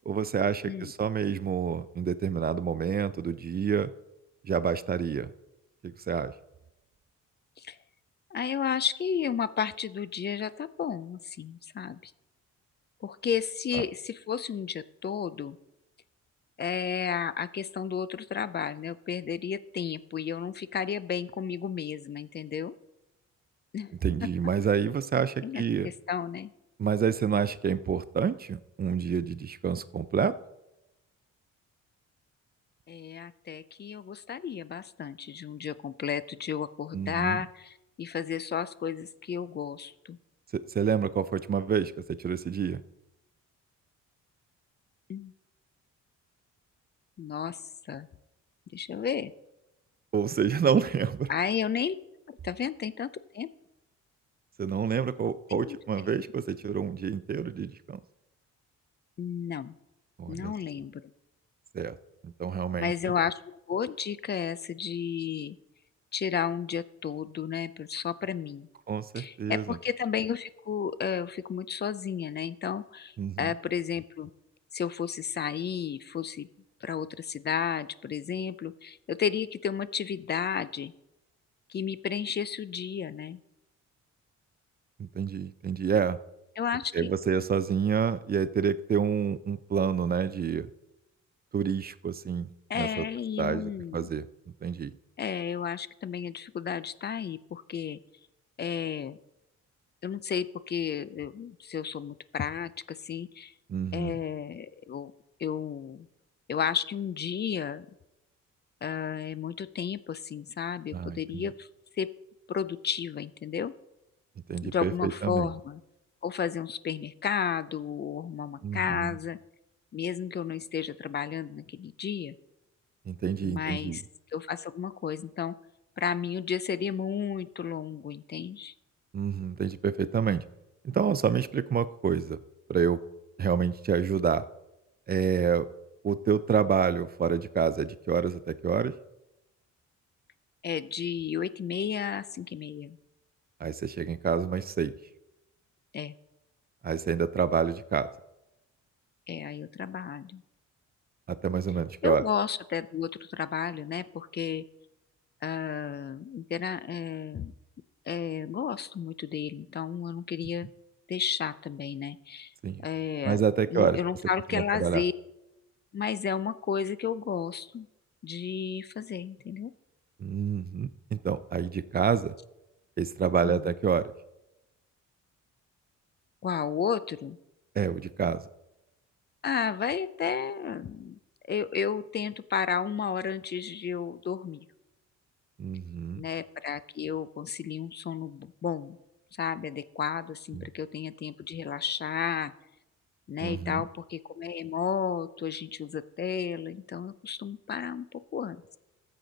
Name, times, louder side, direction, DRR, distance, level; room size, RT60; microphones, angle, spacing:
voice 1, 0.1-3.9 4.4-5.3 5.8-6.3 13.7-13.8 24.0-25.9 26.8-30.4 36.9-37.4 40.5-42.8 50.1-51.3 54.6-58.0 60.2-60.5 61.7-61.9 62.2-62.9 68.9-69.8 73.2-73.5 85.0-86.2 86.9-90.7 91.5-92.5 92.7-93.0 93.4-94.3 94.6-94.9 103.7-104.2 110.9-111.4 114.5-115.5 118.6-119.1 123.1-124.0 129.1-130.4 130.8-132.4 132.7-133.0 133.4-134.4 135.1-135.7 136.0-138.9 143.6-144.9 146.8-148.1 151.3-152.2 162.6-162.8 163.3-164.0 164.5-165.0 170.2-172.3 173.0-174.1 177.8-178.4 185.6-186.2 190.5-190.6 193.4-193.8, right 7 dB, 30° right, 16 dB, 0.4 m, -28 dB
voice 2, 8.3-12.1 13.0-15.6 16.6-22.8 23.7-23.9 25.4-26.5 32.9-40.2 45.1-45.3 47.2-47.6 47.9-48.1 48.7-49.3 51.3-51.9 52.3-53.1 53.3-53.5 55.5-55.8 59.2-59.8 60.3-61.0 62.8-65.6 66.1-68.7 69.2-74.3 74.7-76.5 76.8-80.9 81.7-83.4 86.6-87.1 92.7-94.1 95.2-98.0 98.6-99.2 100.0-103.5 103.9-105.1 105.4-106.1 106.5-107.9 108.8-111.7 112.0-112.1 112.5-113.7 114.6-115.8 116.2-119.4 119.9-122.3 123.4-124.0 124.3-125.5 126.0-128.7 140.6-143.0 145.9-146.1 149.3-150.4 152.0-154.6 155.4-157.5 158.1-160.7 161.1-162.5 162.8-163.4 163.7-165.1 165.9-167.9 168.2-169.7 173.4-173.6 176.4-177.4 179.4-181.2 181.5-184.7 186.2-189.0 189.4-192.5 193.3-198.6, left 7 dB, 35° left, 16 dB, 0.4 m, -32 dB
13.0 x 7.7 x 3.9 m, 0.91 s
cardioid pair, 90°, 30 cm